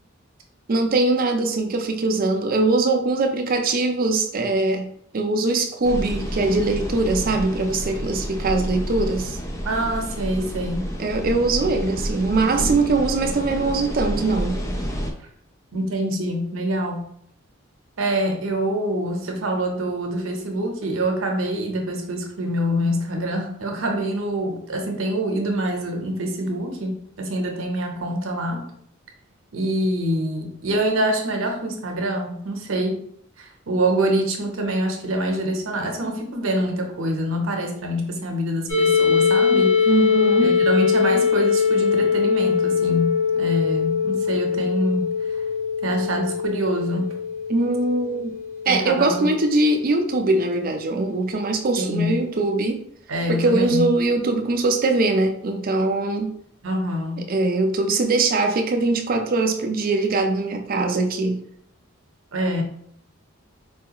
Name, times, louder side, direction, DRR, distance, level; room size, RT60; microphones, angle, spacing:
voice 1, 0.7-9.4 11.0-14.6 39.9-40.6 47.5-48.3 48.7-52.8 53.3-56.3 57.3-61.4, right 3 dB, 45° right, 5 dB, 0.5 m, -22 dB
sound 1, 5.8-15.1, equal, 15° left, 0.4 m, -29 dB
voice 2, 9.6-10.9 15.7-17.0 18.0-28.7 29.5-33.0 33.4-39.8 40.4-45.1 45.8-47.1 48.6-49.3 51.8-52.2 53.1-53.9 56.6-57.3 62.3-62.6, right 1 dB, 80° right, 3 dB, 0.8 m, -25 dB
sound 2, 38.7-50.4, left 6 dB, 85° left, 1.2 m, -22 dB
4.4 x 2.4 x 2.9 m, 0.68 s
head